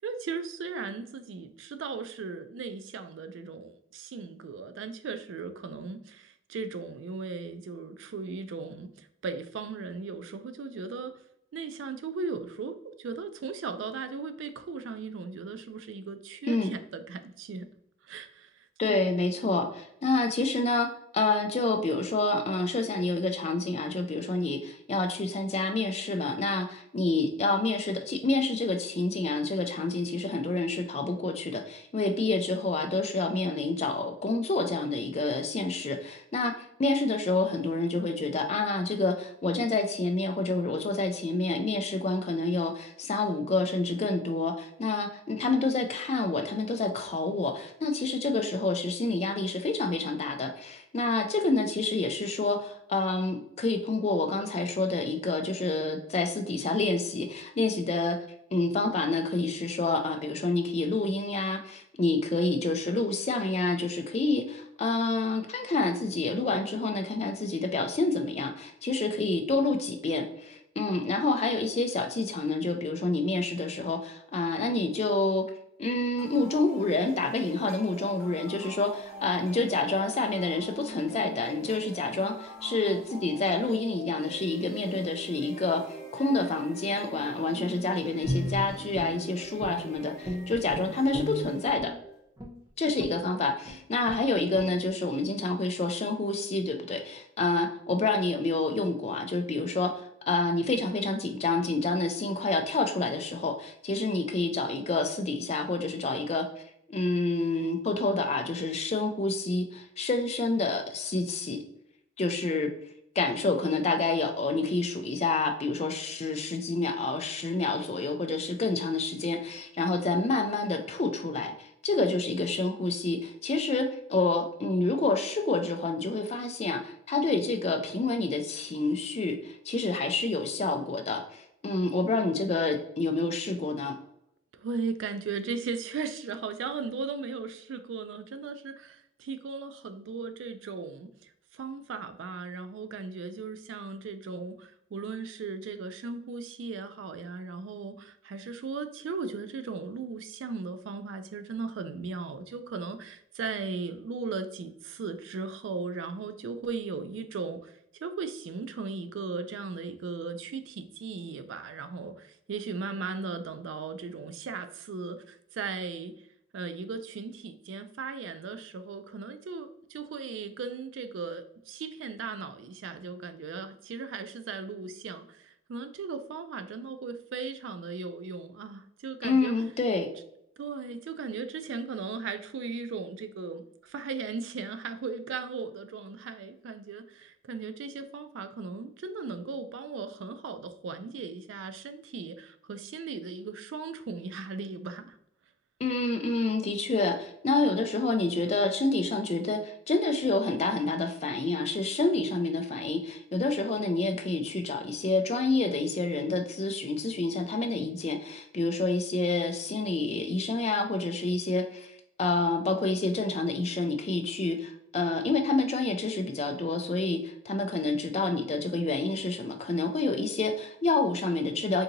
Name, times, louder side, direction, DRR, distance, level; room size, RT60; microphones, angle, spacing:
voice 1, 0.0-11.1 11.5-17.7 18.0-19.4 134.6-157.7 158.0-166.1 166.5-179.5 180.6-195.2, right 4 dB, 70° right, 11 dB, 0.3 m, -37 dB
voice 2, 18.8-20.9 21.1-36.5 36.8-58.2 58.5-75.4 75.8-91.9 92.8-106.5 106.9-111.6 112.2-112.7 113.2-134.0 179.2-180.1 195.8-221.8, left 3 dB, 30° left, 6 dB, 0.3 m, -28 dB
sound 1, 76.2-92.2, right 2 dB, ahead, 1.1 m, -44 dB
Guitar, 88.2-90.0 90.2-92.0 92.4-92.6 93.0-93.3 93.6-93.8 94.0-94.3 94.5-94.7, equal, 20° right, 0.6 m, -35 dB
3.8 x 2.8 x 2.6 m, 0.75 s
head